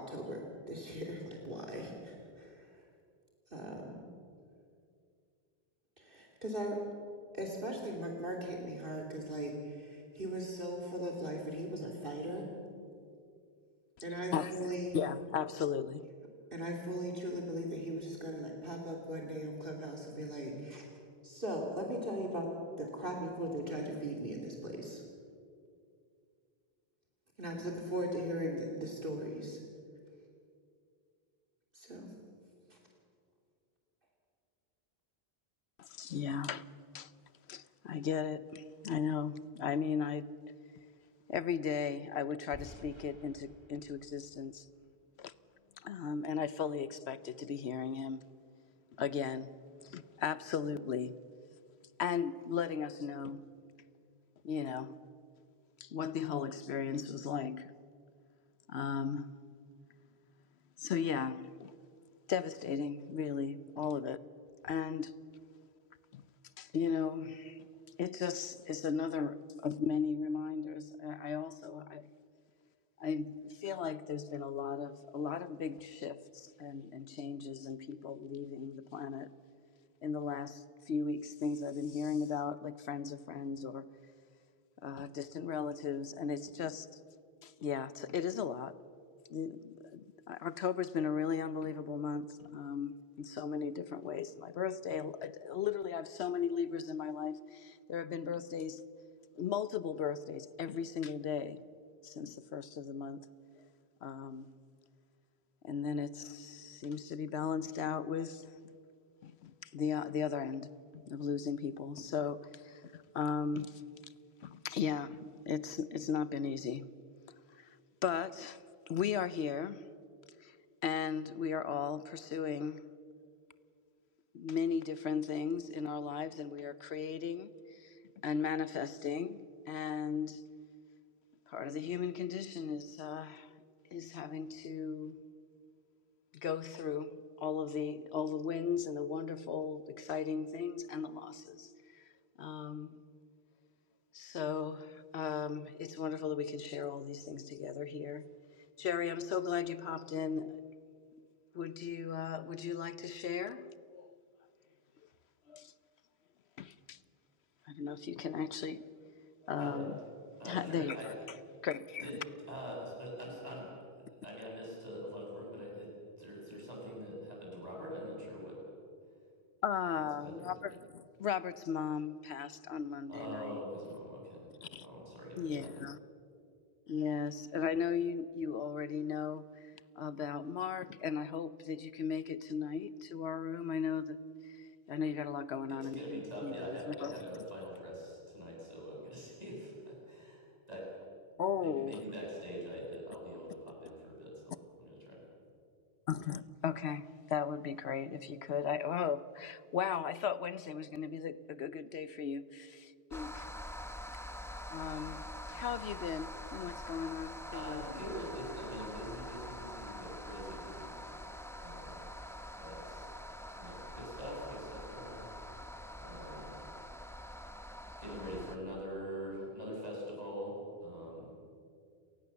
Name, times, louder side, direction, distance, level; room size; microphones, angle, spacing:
voice 1, 0.0-2.8 3.5-4.0 6.0-6.8 7.3-12.5 14.0-15.0 16.5-20.8 21.2-22.5 22.8-25.0 27.4-29.6 31.7-32.1 32.7-32.8, equal, 55° right, 3.1 m, -39 dB
voice 2, 14.3-16.1 35.8-36.7 36.9-37.1 37.5-40.3 41.3-44.7 45.2-45.3 45.8-48.3 49.0-49.5 49.8-51.1 52.0-53.5 54.4-55.0 55.8-57.7 58.7-59.3 60.8-61.7 62.3-64.3 64.6-65.2 66.1-66.2 66.6-67.7 68.0-72.1 73.0-79.4 80.0-83.9 84.8-86.9 87.4-88.7 89.3-98.9 99.4-101.6 102.0-103.2 104.0-104.5 105.6-108.5 109.2-113.8 114.4-116.9 117.6-117.7 118.0-118.6 118.9-119.9 120.4-120.5 120.8-122.8 124.3-130.4 131.5-133.5 133.9-135.2 136.4-142.0 142.4-143.0 144.1-148.3 148.8-150.6 151.5-154.1 155.5-155.7 156.6-157.0 157.6-158.9 159.4-160.0 160.4-161.1 161.6-162.1 169.6-173.6 174.6-174.8 175.4-176.0 176.9-184.2 184.5-187.2 191.4-192.0 196.1-203.5 204.7-205.2 205.5-207.8, left 7 dB, 90° left, 1.0 m, -37 dB
sound 1, 42.5-45.5, left 1 dB, 25° left, 1.8 m, -55 dB
voice 3, 160.4-161.1 162.0-162.1 162.5-163.7 164.0-165.9 166.2-168.6 170.0-170.6 173.1-174.5 174.8-175.7 185.7-190.8 191.3-195.2 207.5-211.1 211.6-212.0 212.6-213.0 213.5-215.3 216.0-216.5 218.0-221.3, equal, 40° right, 8.2 m, -44 dB
sound 2, 203.1-218.6, equal, 5° left, 0.9 m, -45 dB
30.0 x 19.0 x 7.1 m
omnidirectional pair, 1.1 m